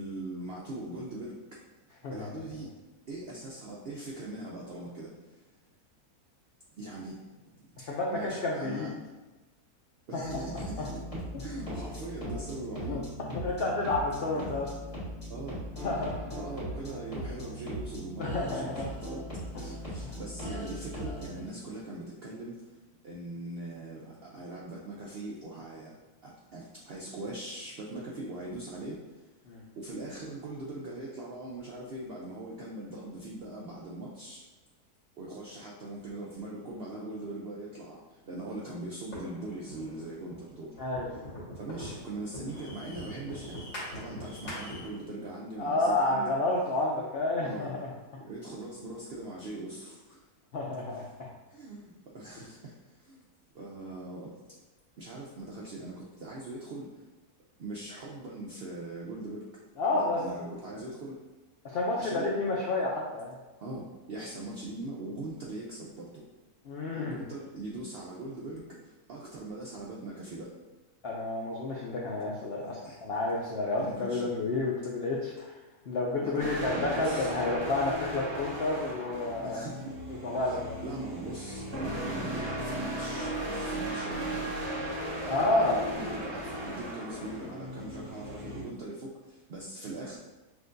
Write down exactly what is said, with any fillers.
المعتوه جند ملك. العدو دي ايه اساسها؟ ايه الفكره منها بقى طالما كده؟ يعني حبات ما كانش كان حرفيا ده سبب العمود. انت هتلعب بالسبب ده. اه اه كده يروح يضرب جيوز بس يعني الفكره يعني الناس كلها كانت بتتكلم ان هيلعب بات ماكافي وهي هيسكواش بات ماكافي وهيدوس عليه، وفي الاخر جولدبرج هيطلع بقى مش عارف ايه بعد ما هو يكمل ضرب فيه بقى بعد الماتش ويخش حتى ممكن يضرب في مايل الكوب بعدها جولدبرج بقى يطلع لان هو اللي كان بيصد البوليز اللي زي جولدر دول. فماشي كنا مستنيين كده مع اني ما بحبش طبعا انت عارف محمد جولدبرج عندي اه عجلات عندك ايه ويدخل راس براس كده مع جيوس مش عارف ما دخلش. انا كنت عايزه يدخل مش حبا في جولدبرج اه بس كنت عايزه يدخل عشان ماتش يبقى ليه قيمه شويه حتى اه يحسن ماتش قيمه وجونتر يكسب برضه. جونتر يدوس على جولدبرج اكتر ما داس على بات ماكافي بقى. انا ما اظنش ان ده كان هيحصل للاسف. انا عارف سيناريوهات كارير روي وتريبل اتش لو جولدبرج كان دخل كان هيرجعنا شكلك جونتر وطلع لا بص اه بس في الاخر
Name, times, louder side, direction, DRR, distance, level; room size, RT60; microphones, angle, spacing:
voice 1, 0.0-1.4 2.1-2.7 3.1-5.1 6.8-7.2 8.1-8.9 10.1-13.0 14.3-14.7 15.3-15.6 16.3-19.2 19.6-22.6 23.0-25.9 26.2-29.0 29.8-34.4 35.2-38.0 38.3-40.7 41.6-46.3 47.4-47.7 48.3-50.2 50.9-51.1 51.5-52.7 53.0-53.2 53.5-54.3 55.0-56.9 57.6-59.4 59.9-61.2 61.9-62.3 63.6-66.2 66.9-68.7 69.1-70.6 72.6-73.0 73.8-74.3 76.2-77.3 79.4-80.0 80.4-84.6 85.2-90.2, right 2 dB, 70° right, -4 dB, 0.5 m, -41 dB
voice 2, 7.8-8.9 10.1-10.2 10.8-10.9 12.9-13.0 13.3-14.7 15.8-16.2 18.2-18.9 29.5-29.6 40.8-41.1 45.6-47.9 50.5-51.3 59.8-60.5 61.6-63.4 66.6-67.2 71.0-75.6 75.9-79.7 80.2-80.8 85.3-85.8, left 2 dB, 75° left, -3 dB, 0.5 m, -30 dB
sound 1, 10.2-21.5, equal, 25° left, 1.5 m, -39 dB
sound 2, 39.1-45.0, equal, 50° left, 1.8 m, -43 dB
sound 3, 76.4-88.6, right 1 dB, 20° right, 0.8 m, -36 dB
6.2 x 2.5 x 2.5 m, 1.2 s
omnidirectional pair, 1.6 m